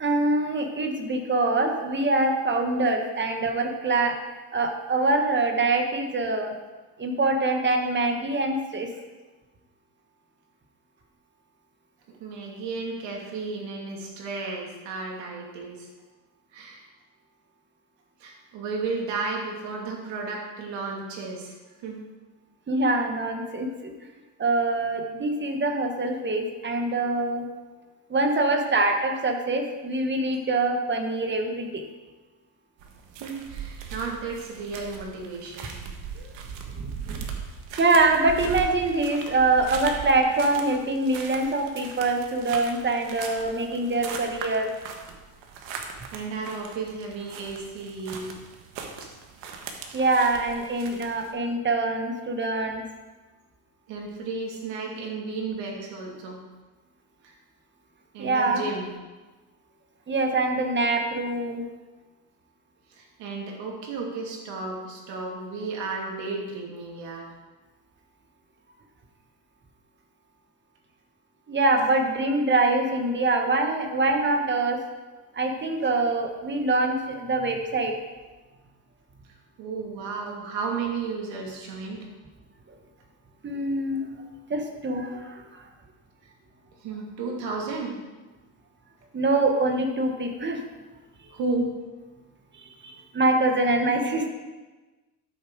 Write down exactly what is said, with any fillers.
Uh, it's because we are founders and our cla- uh, our uh, diet is uh, important and Maggie and stress. Maggie and caffeine and stress are deities. We will die before the product launches. Yeah, nonsense. Uh, this is the hustle phase, and uh, once our startup success, we will eat uh, paneer every day. Not that's real motivation. Yeah, but imagine this: uh, our platform helping millions of people, students, and uh, making their careers. And our office having A C. Yeah, and in uh, interns, students. And free snack and bean bags also. And a Yeah, gym. yes, and the nap room. And okay, okay, stop, stop. We are daydreaming, yeah. Yeah, but Dream drives India. Why? Why not us? I think uh, we launched the website. Oh wow, how many users joined? Hmm, just two. Hmm, two thousand? No, only two people. Who? My cousin and my sister.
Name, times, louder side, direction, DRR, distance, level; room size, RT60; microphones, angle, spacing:
voice 1, 0.0-4.1 4.5-6.6 7.0-8.9 22.7-23.9 24.4-27.4 28.1-31.8 36.2-36.3 36.7-37.3 37.8-44.7 49.9-52.8 58.2-58.6 60.1-61.6 71.5-74.8 75.3-77.9 83.4-84.1 84.5-85.6 89.1-90.6 92.8-94.3, right 2 dB, 25° right, 4 dB, 1.4 m, -24 dB
voice 2, 12.1-15.9 16.5-16.9 18.2-21.5 21.8-22.0 33.2-35.8 45.6-45.8 46.1-48.3 49.0-49.1 53.9-56.5 57.2-57.3 58.1-58.9 62.9-67.3 79.2-82.0 86.2-86.3 86.8-88.0 91.3-91.8, right 4 dB, 70° right, -1 dB, 2.7 m, -33 dB
sound 1, 32.8-51.3, right 6 dB, 90° right, 1.5 m, -39 dB
12.5 x 7.2 x 4.7 m, 1.2 s
cardioid pair, 135°, 44 cm